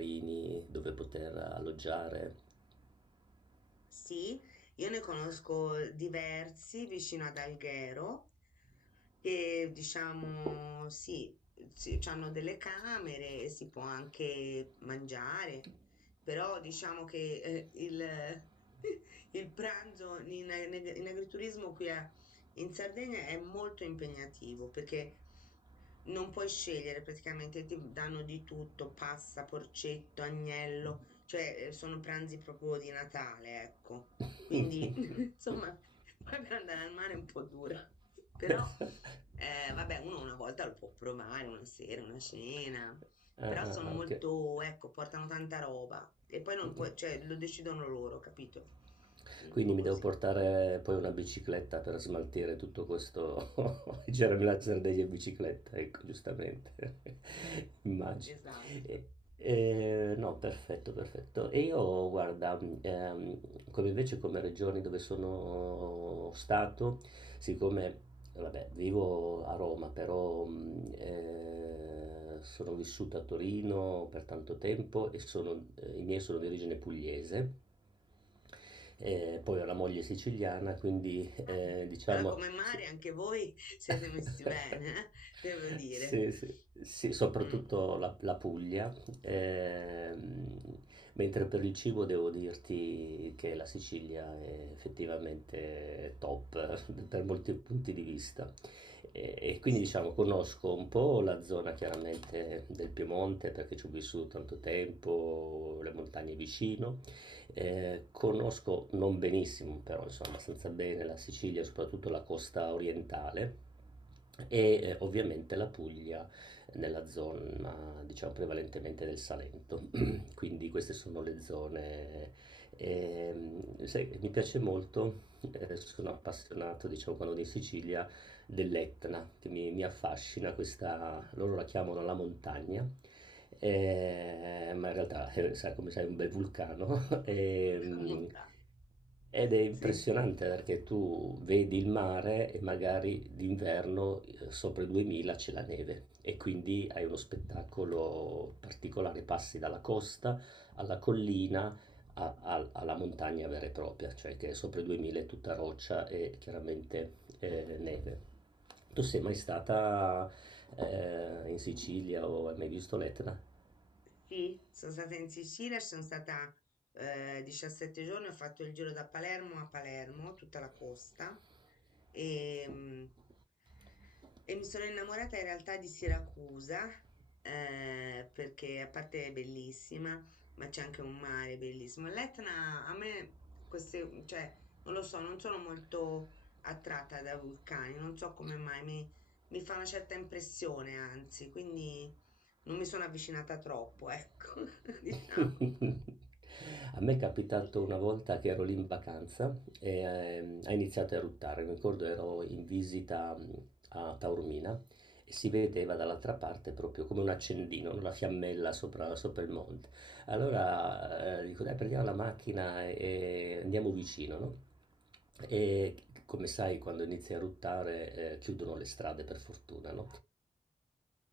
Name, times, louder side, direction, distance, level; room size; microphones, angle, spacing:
voice 1, 0.0-2.3 10.5-10.6 34.2-34.9 35.5-35.6 38.5-39.2 39.7-39.8 43.4-44.2 46.8-46.9 49.3-59.0 59.4-68.0 68.4-77.5 78.5-82.4 83.9-84.5 85.4-113.5 114.4-125.2 125.4-138.3 139.3-151.9 152.2-157.1 157.4-158.2 158.9-163.4 195.1-196.2 196.5-203.6 203.9-204.8 205.3-214.6 215.4-216.0 216.3-220.2, right 2 dB, 35° right, 0.4 m, -37 dB
voice 2, 3.9-8.2 9.2-15.6 16.3-18.4 18.8-25.5 26.0-31.0 31.3-34.0 34.5-35.8 36.1-37.9 38.4-38.7 39.4-48.7 49.4-50.0 58.3-59.0 81.5-81.8 82.1-86.2 87.4-87.6 89.3-89.5 99.8-99.9 131.2-131.3 137.0-137.2 137.7-138.5 139.8-140.0 164.3-166.5 166.9-171.4 172.1-173.1 173.8-174.2 174.5-177.0 177.4-183.3 183.7-184.6 184.9-186.3 186.6-189.1 189.5-192.1 192.7-195.5, left 5 dB, 75° left, 0.4 m, -42 dB
2.2 x 2.1 x 2.9 m
wide cardioid pair, 80°, 14 cm